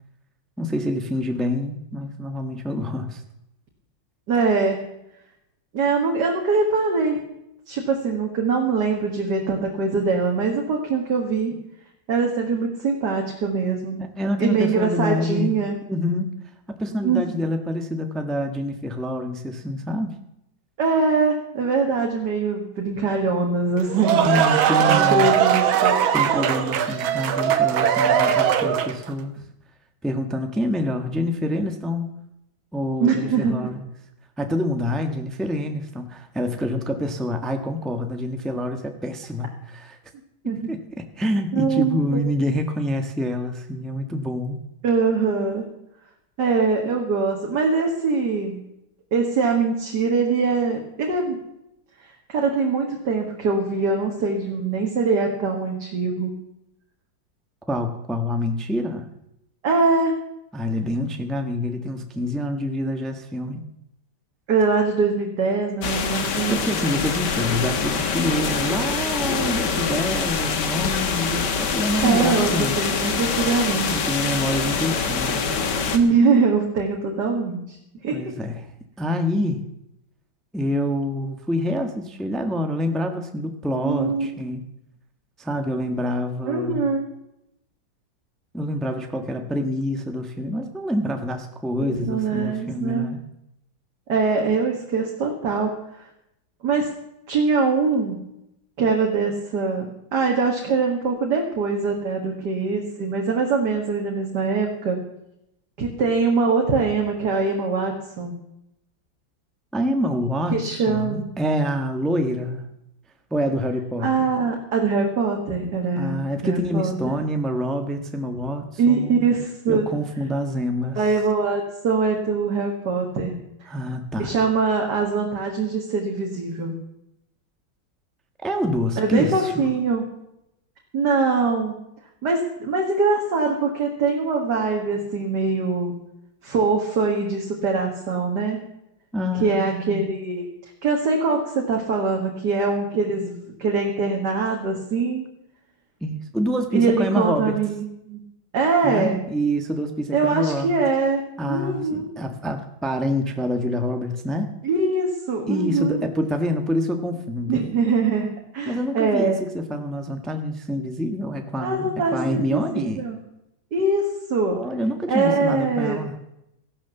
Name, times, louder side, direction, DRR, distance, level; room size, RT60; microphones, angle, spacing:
voice 1, 0.6-3.2 14.0-15.5 15.9-16.4 16.7-20.2 24.2-25.3 26.1-29.4 30.0-32.2 32.7-33.8 34.4-40.0 40.4-44.6 57.7-59.1 60.5-63.6 66.5-72.8 73.9-75.6 78.1-78.7 79.0-79.6 80.5-84.6 85.4-86.9 88.5-93.2 109.7-112.7 113.3-114.3 115.9-119.2 119.7-121.0 123.7-124.4 128.4-129.7 139.1-140.0 146.0-147.6 148.8-150.8 151.4-154.5 155.5-157.6 158.6-163.0 164.5-166.1, left 1 dB, ahead, 5 dB, 1.1 m, -26 dB
voice 2, 4.3-4.9 5.7-7.2 7.7-11.5 12.1-14.1 14.4-15.8 17.0-17.4 20.8-24.3 24.9-26.0 33.0-33.6 40.4-40.7 41.5-42.2 44.8-45.7 46.4-48.6 49.1-51.4 52.3-56.3 59.6-60.1 64.5-66.6 72.0-74.1 75.9-77.8 78.0-78.2 83.8-84.3 86.4-87.1 92.0-93.1 94.1-95.7 96.0-96.1 96.6-96.9 97.3-98.2 98.8-105.0 105.8-108.3 110.5-111.3 114.0-116.9 118.8-119.9 121.0-123.4 124.2-126.7 129.0-130.0 130.9-131.7 132.2-135.9 136.4-138.6 139.4-140.5 140.8-145.2 146.7-148.2 148.5-149.2 150.1-151.2 151.5-152.1 154.6-156.0 157.5-159.4 161.6-163.2 163.7-164.6 165.1-166.0, right 4 dB, 55° right, 1 dB, 2.3 m, -22 dB
sound 1, 23.8-29.1, right 9 dB, 85° right, 1.8 m, -20 dB
sound 2, 65.8-76.0, left 5 dB, 60° left, 2.0 m, -25 dB
15.0 x 11.5 x 7.0 m, 0.83 s
omnidirectional pair, 2.1 m